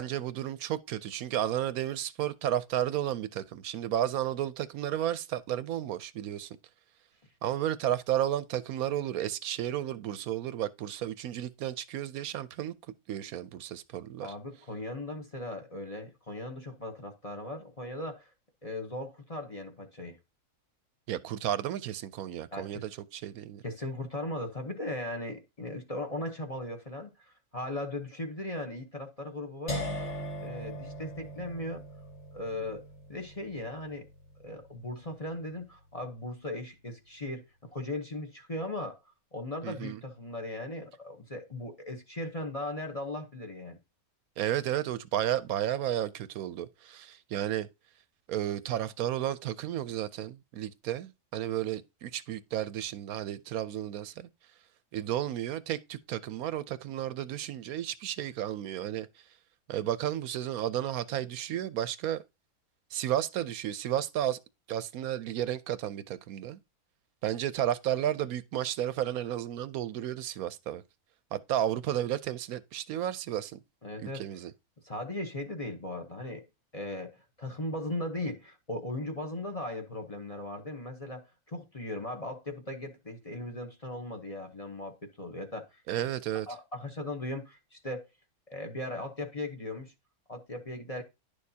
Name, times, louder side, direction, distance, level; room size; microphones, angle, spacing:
voice 1, 0.0-6.6 7.4-12.7 13.1-14.3 21.1-23.6 39.6-40.0 44.4-47.7 48.3-54.3 54.9-59.1 59.7-62.2 62.9-64.4 64.7-66.6 67.2-70.8 71.3-73.6 74.0-74.5 85.9-86.5, right 11 dB, 75° right, 1.0 m, -32 dB
voice 2, 14.2-18.3 18.6-20.2 22.5-22.8 23.6-27.1 27.5-29.8 30.4-31.8 32.3-34.1 34.4-39.0 39.3-43.8 73.8-74.2 74.8-76.4 76.7-85.8 86.5-88.0 88.5-89.9 90.3-91.0, left 1 dB, 30° left, 0.9 m, -38 dB
sound 1, 29.7-35.6, equal, 50° left, 2.0 m, -40 dB
10.5 x 6.4 x 2.8 m
omnidirectional pair, 1.6 m